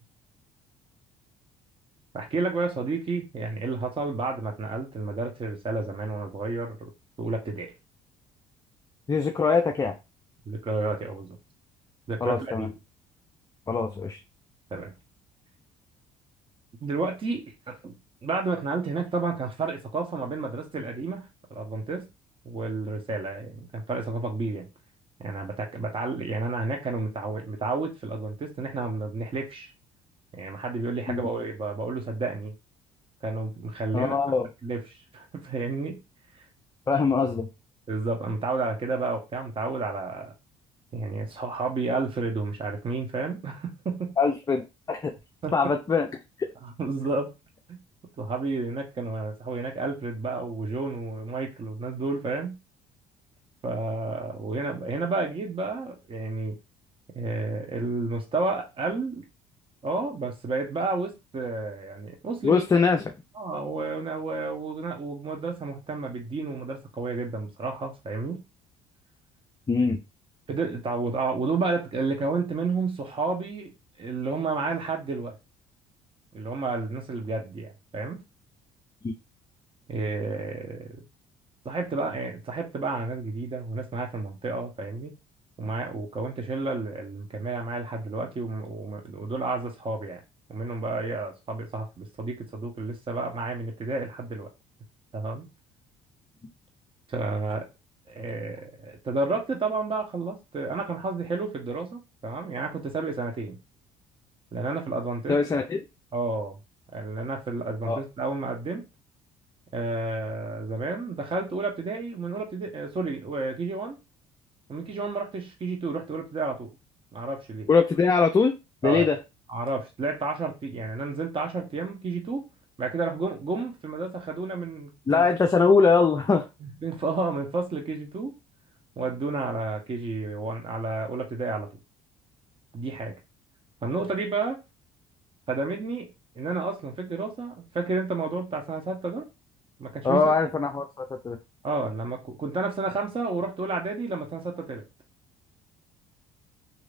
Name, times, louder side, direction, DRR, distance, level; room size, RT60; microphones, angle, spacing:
voice 1, 2.1-6.9 7.2-7.7 10.5-11.4 12.1-12.7 14.7-14.9 16.8-17.9 18.2-21.2 21.5-22.1 22.4-24.7 25.2-29.7 30.3-32.5 33.2-34.1 34.6-34.8 35.1-36.0 37.9-40.3 40.9-44.1 45.4-45.8 46.6-47.3 47.7-47.8 48.2-52.6 53.6-56.5 57.1-59.2 59.8-62.6 63.3-68.4 70.5-73.7 74.0-75.4 76.3-78.2 79.9-81.0 81.6-85.1 85.6-90.2 90.5-94.5 95.1-95.5 97.1-97.6 98.1-103.6 104.5-105.4 106.1-106.6 106.9-108.8 109.7-114.0 114.7-116.7 117.1-117.7 118.8-119.1 119.5-122.5 122.8-125.2 126.6-128.4 129.0-131.7 132.7-133.1 133.8-134.6 135.5-136.1 136.3-139.3 139.8-140.4 141.6-144.8, right 3 dB, 40° right, 2 dB, 1.1 m, -31 dB
voice 2, 9.1-9.9 12.2-12.7 13.7-14.2 31.1-31.3 33.9-34.5 36.9-37.5 44.2-45.1 45.5-46.1 46.4-46.5 62.4-63.1 69.7-70.0 79.0-79.1 105.3-105.8 107.9-108.0 117.7-118.6 118.8-119.2 125.1-126.5 140.0-141.4, left 4 dB, 25° left, 4 dB, 0.5 m, -22 dB
3.0 x 2.8 x 2.6 m, 0.25 s
supercardioid pair, 70°, 14 cm